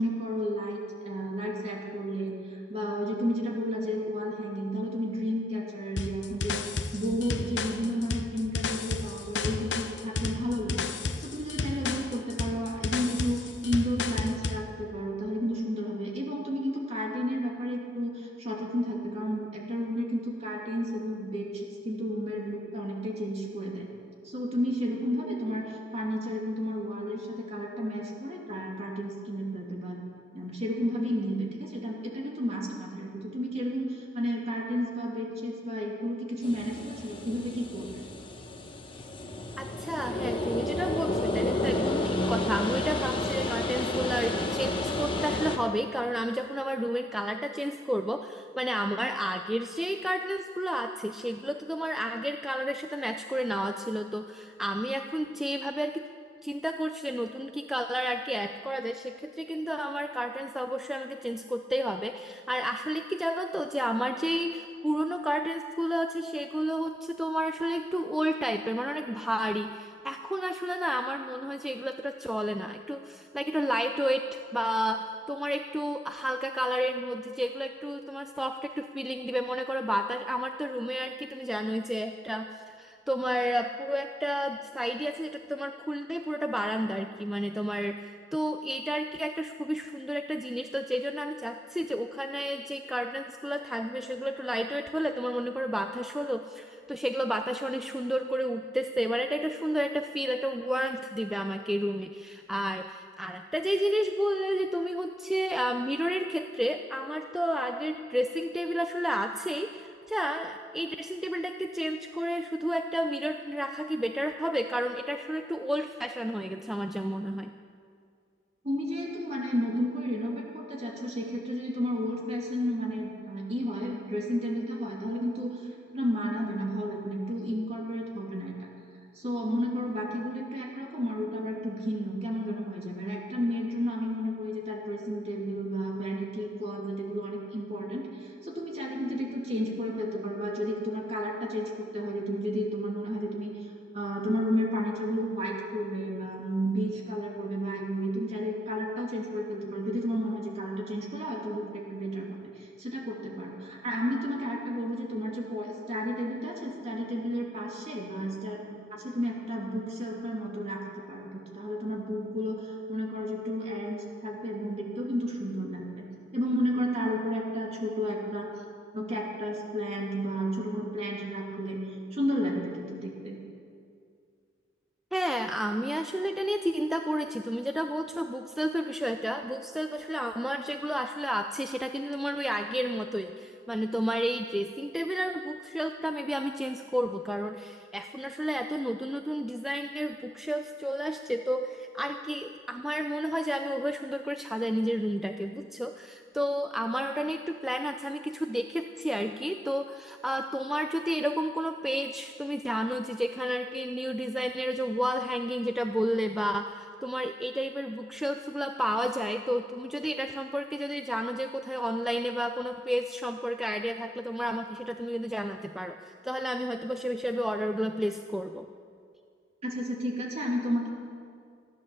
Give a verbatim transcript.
মনে করো light light set করলে, বা ওই যে তুমি যেটা বললা যে ওয়াল হ্যাঙ্গিং, তাহলে তুমি ড্রিম ক্যাচার, যে এখন যে বহু যে বিভিন্ন ধরনের ড্রিম ক্যাচার গুলো পাওয়া যায় ওইগুলো থাকলে ভালো লাগে। তো তুমি যদি চাইলে ওগুলো করতে পারো এবং একটু ইনডোর প্ল্যান্টস রাখতে পারো তাহলে কিন্তু সুন্দর হবে। এবং তুমি কিন্তু কার্টেনের ব্যাপারে একটু সচেতন থাকবে, কারণ একটা রুমের কিন্তু কার্টেন্স এবং বেডশিটস কিন্তু রুমের লুকটা অনেকটাই চেঞ্জ করে দেয়। সো তুমি সেরকম ভাবে তোমার ফার্নিচার এবং তোমার ওয়ালের সাথে কালারটা ম্যাচ করে কার্টেন্স কিনে ফেলবে, বা আম, সেরকম ভাবেই নিবে। ঠিক আছে, এটা এটা কিন্তু মাস্ট মাথায় রাখবে। তো তুমি কি এরকম মানে কার্টেন্স বা বেডশিটস বা এগুলো কি কিছু ম্যানেজ করছো, বা কিভাবে কি করবে? আচ্ছা, হ্যাঁ, তুমি যেটা বলছো এটা কিন্তু একদম ঠিক কথা। আমি এটা ভাবছি যে কার্টেন্সগুলো আর চেঞ্জ করতে আসলে হবেই, কারণ আমি যখন আমার রুমের কালারটা চেঞ্জ করব, মানে আমার আগের যে কার্টেন্সগুলো আছে সেগুলো তো তোমার আগের কালারের সাথে ম্যাচ করে নেওয়া ছিল। তো আমি এখন যেভাবে আর কি চিন্তা করছি যে নতুন কি কালার আর কি অ্যাড করা যায়, সেক্ষেত্রে কিন্তু আমার কার্টেন্স অবশ্যই আমাকে চেঞ্জ করতেই হবে। আর আসলে কি জানো তো, যে আমার যেই পুরোনো কার্টেন্স গুলো আছে সেগুলো হচ্ছে তোমার আসলে একটু ওল্ড টাইপের, মানে অনেক ভারী। এখন আসলে না আমার মনে হয় যে এগুলো এতটা চলে না, একটু লাইক একটু লাইট ওয়েট, বা তোমার একটু হালকা কালারের মধ্যে যেগুলো একটু তোমার সফট একটু ফিলিং দিবে। মনে করো বাতাস, আমার তো রুমে আর কি তুমি জানোই যে একটা তোমার পুরো একটা সাইডে আছে যেটা তোমার খুললে পুরোটা বারান্দা আর কি, মানে তোমার তো এটা আর কি একটা খুবই সুন্দর একটা জিনিস। তো সেই জন্য আমি চাচ্ছি যে ওখানে যে কার্টেন্স গুলো থাকবে সেগুলো একটু লাইট ওয়েট হলে তোমার মনে করো বাতাস হলো, তো সেগুলো বাতাসে অনেক সুন্দর করে উঠতেছে, মানে এটা একটা সুন্দর একটা ফিল, একটা ওয়ার্মথ দিবে আমাকে রুমে। আর আর একটা যে জিনিস বললে যে তুমি হচ্ছে মিররের ক্ষেত্রে, আমার তো আগের ড্রেসিং টেবিল আসলে আছেই। আচ্ছা, এই ড্রেসিং টেবিলটাকে চেঞ্জ করে শুধু একটা মিরর রাখা কি বেটার হবে? কারণ এটা আসলে একটু ওল্ড ফ্যাশন হয়ে গেছে আমার যা মনে হয়। তুমি যেহেতু মানে নতুন করে রিনোভেট করতে চাচ্ছ, সেক্ষেত্রে যদি তোমার ওল্ড ফ্যাশন মানে আহ, ই হয়, ড্রেসিং টেবিলটা হয়, তাহলে কিন্তু এটা মানাবে না, ভালো লাগবে না, একটু ইনকর্পোরেট হবে না এটা। সো মনে করো বাকিগুলো একটু একরকম আর ওটা আবার একটু ভিন্ন, কেমন যেন হয়ে যাবে। আর একটা মেয়ের জন্য আমি মনে করি যে তার ড্রেসিং টেবিল বা ভ্যানিটি ক্লোজেট এগুলো অনেক ইম্পর্টেন্ট। সো তুমি চাইলে কিন্তু এটা একটু চেঞ্জ করে ফেলতে পারো, বা যদি তোমার কালারটা চেঞ্জ করতে হয়, যে তুমি যদি তোমার মনে হয় যে তুমি আহ, তোমার রুমের ফার্নিচার গুলো হোয়াইট করবে, বেজ কালার করবে বা আইভরি, তুমি চাইলে কালারটাও চেঞ্জ করে ফেলতে পারো। যদি তোমার মনে হয় যে কালারটা চেঞ্জ করলে হয়তো লুকটা একটু বেটার হবে, সেটা করতে পারো। আর আমি তোমাকে আরেকটা বলবো যে তোমার যে স্টাডি টেবিলটা আছে, স্টাডি টেবিলের পাশে বা sta- পাশে তুমি একটা বুক শেলফের মতো রাখতে পারো কিন্তু, তাহলে তোমার বুক গুলো মনে করো যে একটু অ্যারেঞ্জ থাকবে এবং দেখতেও কিন্তু সুন্দর লাগবে। এবং মনে করো তার উপরে একটা ছোট একটা ক্যাকটাস প্ল্যান্ট বা ছোট কোনো প্ল্যান্ট রাখলে সুন্দর লাগবে কিন্তু দেখতে। হ্যাঁ, আমি আসলে এটা নিয়ে চিন্তা করেছি। তুমি যেটা বলছো বুক সেলফের বিষয়টা, বুক সেলফ আসলে আমার যেগুলো আসলে আছে সেটা কিন্তু তোমার ওই আগের মতোই, মানে তোমার এই ড্রেসিং টেবিল আর বুক শেলফটা মেবি আমি চেঞ্জ করব, কারণ এখন আসলে এত নতুন নতুন ডিজাইনের বুক শেলফ চলে আসছে। তো আর কি আমার মনে হয় যে আমি ওভাবে সুন্দর করে সাজাই নিজের রুমটাকে, বুঝছো? তো আমার ওটা নিয়ে একটু প্ল্যান আছে, আমি কিছু দেখেছি আর কি। তো আহ, তোমার যদি এরকম কোনো পেজ তুমি জানো যে যেখানে আর কি নিউ ডিজাইনের যে ওয়াল হ্যাঙ্গিং যেটা বললে, বা তোমার এই টাইপের বুকশেলফস গুলো পাওয়া যায়, তো তুমি যদি এটা সম্পর্কে যদি জানো যে কোথায় অনলাইনে বা কোনো পেজ সম্পর্কে আইডিয়া থাকলে তোমার, আমাকে সেটা তুমি কিন্তু জানাতে পারো। তাহলে আমি হয়তো বা সে হিসাবে অর্ডারগুলো প্লেস করবো। আচ্ছা আচ্ছা, ঠিক আছে, আমি তোমাকে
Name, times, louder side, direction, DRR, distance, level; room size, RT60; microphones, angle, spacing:
voice 1, 0.0-6.6 6.9-10.8 11.2-23.9 24.2-30.0 30.3-38.0 118.6-125.6 125.9-128.7 129.2-143.5 143.9-152.4 152.8-166.1 166.3-168.5 168.9-171.8 172.1-173.4 219.6-220.9, equal, 35° right, -1 dB, 2.5 m, -32 dB
sound 1, 6.0-14.6, left 4 dB, 80° left, 0.7 m, -32 dB
sound 2, 36.4-45.6, left 1 dB, 30° left, 1.0 m, -31 dB
voice 2, 39.6-56.1 56.4-117.5 175.1-218.7, equal, ahead, 5 dB, 0.4 m, -31 dB
14.5 x 10.0 x 7.0 m, 2.3 s
head